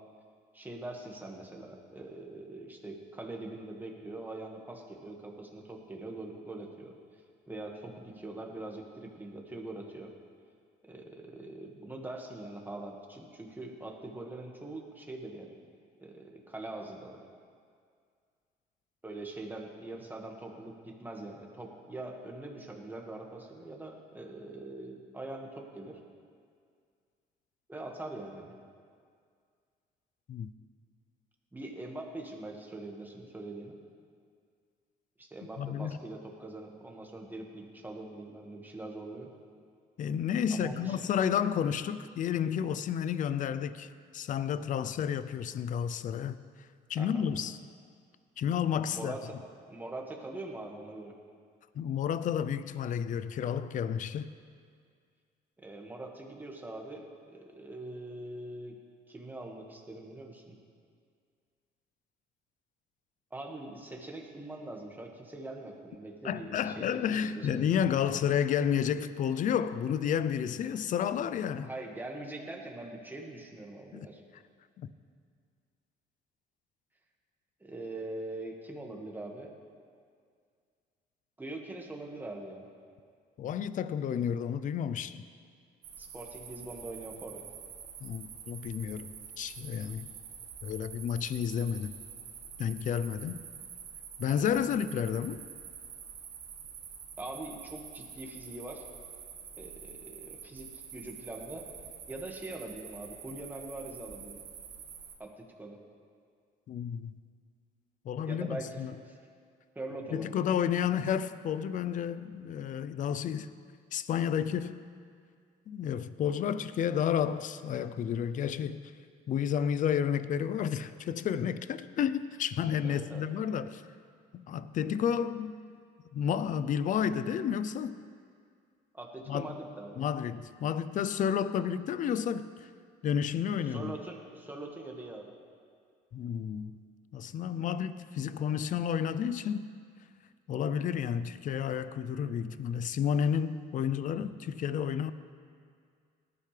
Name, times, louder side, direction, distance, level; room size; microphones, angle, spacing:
voice 1, 0.5-7.2 7.5-10.1 10.8-15.6 16.0-17.2 19.0-26.0 27.7-28.5 31.5-33.8 35.2-39.3 40.5-41.1 47.0-47.2 48.9-49.4 49.7-51.2 55.6-58.8 59.1-60.6 63.3-67.6 71.6-74.2 77.6-79.5 81.4-82.7 86.0-87.4 97.2-98.8 99.6-101.7 102.1-104.4 105.2-105.8 108.2-109.2 109.8-110.4 122.8-123.3 128.9-130.0 133.6-135.3, right 2 dB, 10° right, 1.8 m, -43 dB
voice 2, 35.6-36.0 40.0-43.9 44.1-46.4 46.9-47.6 48.4-49.1 51.8-54.3 66.2-71.7 73.9-74.1 74.8-74.9 83.4-85.2 88.0-89.1 89.4-90.1 90.6-91.9 92.6-93.4 94.2-95.4 106.7-107.1 108.1-108.9 110.1-113.5 113.9-114.8 115.7-118.9 119.3-123.8 124.3-125.5 126.1-128.0 129.3-129.5 130.0-132.5 133.0-133.9 136.1-136.8 137.1-139.7 140.5-145.1, left 8 dB, 50° left, 0.5 m, -31 dB
sound 1, 85.8-105.1, right 7 dB, 70° right, 1.7 m, -47 dB
18.5 x 12.0 x 3.4 m
cardioid pair, 110°, 17 cm